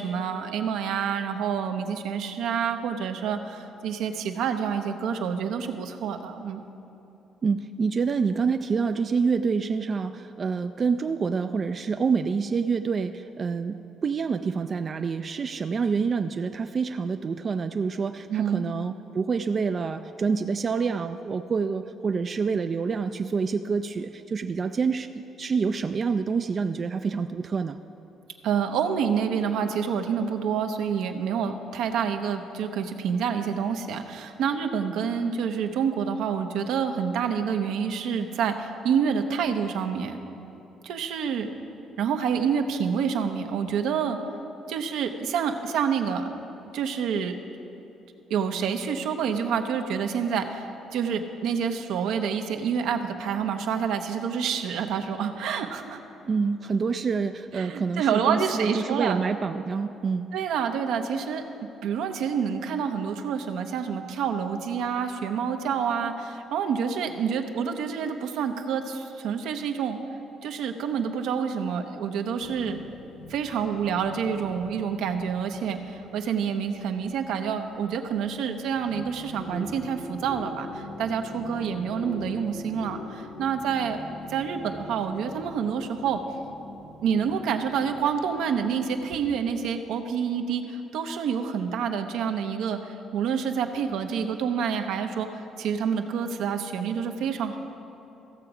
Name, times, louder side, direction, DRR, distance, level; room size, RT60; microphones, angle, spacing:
voice 1, 0.0-6.6 18.3-18.6 28.4-40.2 40.8-41.5 42.0-44.2 44.7-46.2 46.7-47.4 48.3-56.0 57.5-59.2 60.3-61.4 61.8-70.0 70.4-72.8 73.3-84.0 84.3-86.2 87.0-97.6, right 7 dB, 80° right, 6 dB, 0.7 m, -28 dB
voice 2, 7.4-27.8 56.3-60.3, right 5 dB, 40° right, 8 dB, 0.3 m, -27 dB
sound 1, 72.4-77.9 78.3-89.3, left 1 dB, 60° left, 1.2 m, -43 dB
15.0 x 6.9 x 4.9 m, 2.9 s
cardioid pair, 90°, 0 cm